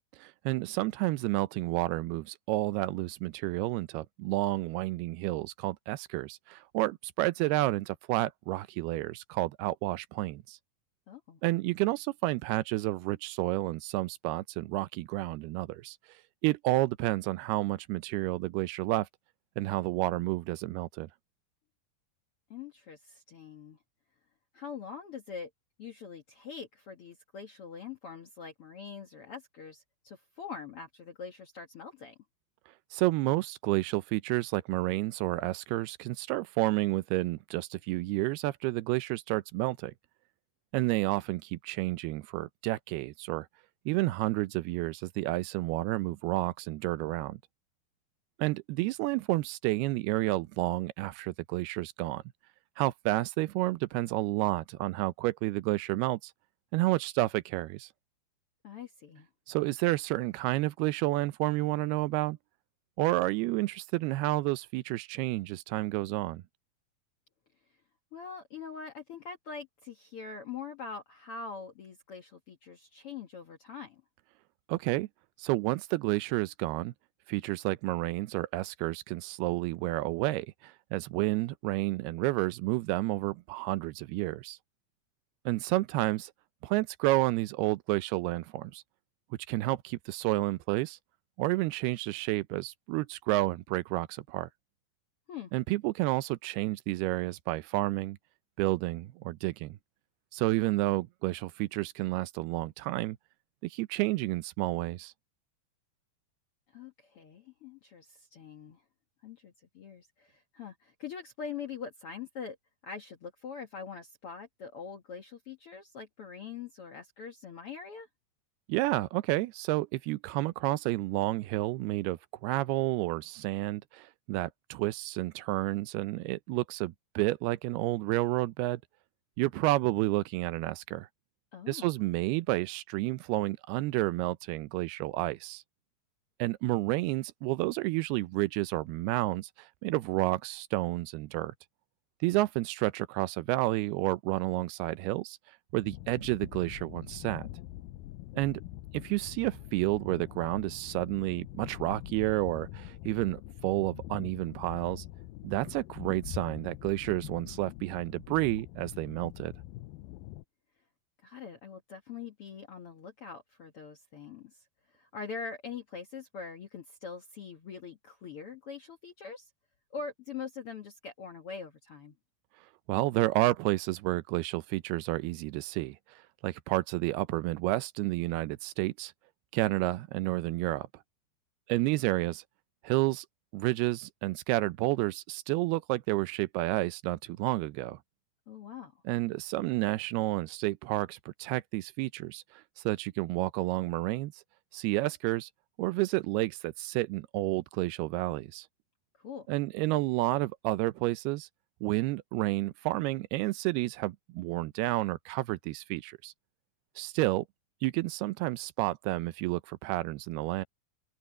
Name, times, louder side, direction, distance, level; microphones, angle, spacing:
voice 1, 0.2-10.6 11.4-16.0 16.4-19.1 19.6-21.1 32.9-39.9 40.7-43.5 43.9-47.4 48.4-52.2 52.8-56.3 56.7-57.9 59.5-62.4 63.0-66.4 74.7-75.1 75.4-76.9 77.3-84.6 85.5-86.3 86.6-88.8 89.5-91.0 91.4-94.5 95.5-98.2 98.6-99.8 100.3-103.2 103.6-105.1 118.7-128.8 129.4-131.1 131.7-135.6 136.4-141.5 142.2-145.4 145.7-147.5 148.4-148.6 148.9-155.1 155.4-159.5 172.9-176.0 176.4-179.1 179.5-180.9 181.7-182.4 182.8-183.3 183.5-188.0 189.1-194.3 194.7-195.5 195.8-198.7 199.5-201.5 201.8-206.3 207.0-207.4 207.8-210.7, right 19 dB, 85° right, 2.6 m, -30 dB
voice 2, 11.1-11.4 22.5-23.8 24.5-25.5 25.8-32.2 58.6-59.3 68.1-74.0 95.3-95.5 106.7-108.8 109.2-112.6 112.8-118.1 131.5-131.9 161.2-169.5 169.9-172.1 188.5-188.9 199.2-199.5, left 6 dB, 60° left, 1.5 m, -43 dB
sound 1, 145.8-160.4, left 16 dB, 85° left, 2.1 m, -44 dB
omnidirectional pair, 4.6 m